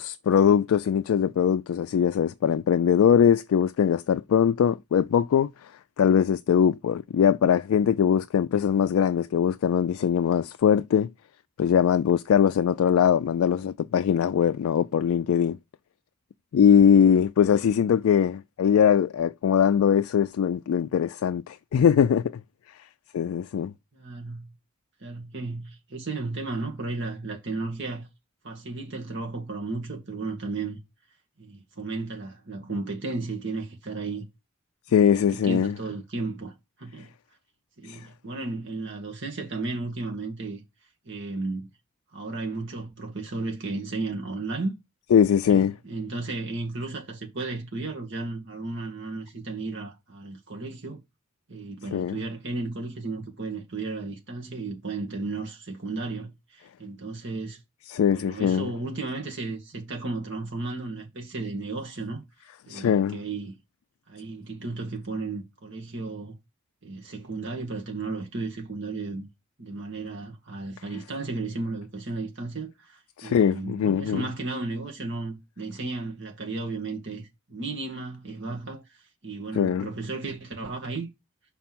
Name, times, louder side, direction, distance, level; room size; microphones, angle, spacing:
voice 1, 0.0-5.5 6.0-11.1 11.6-15.6 16.5-22.4 23.1-23.7 34.9-35.7 37.9-38.0 45.1-45.7 51.9-52.2 57.9-58.7 62.7-63.2 73.2-74.2 79.5-79.9, left 8 dB, 70° left, 0.3 m, -21 dB
voice 2, 23.9-24.5 25.0-28.1 28.4-30.8 31.4-34.3 34.9-37.1 37.8-40.6 41.1-41.7 42.1-44.7 45.5-51.0 51.5-57.6 58.1-62.2 62.7-63.6 64.1-66.4 66.8-69.3 69.6-78.8 79.2-81.1, right 3 dB, 55° right, 1.8 m, -34 dB
5.6 x 4.2 x 6.0 m
head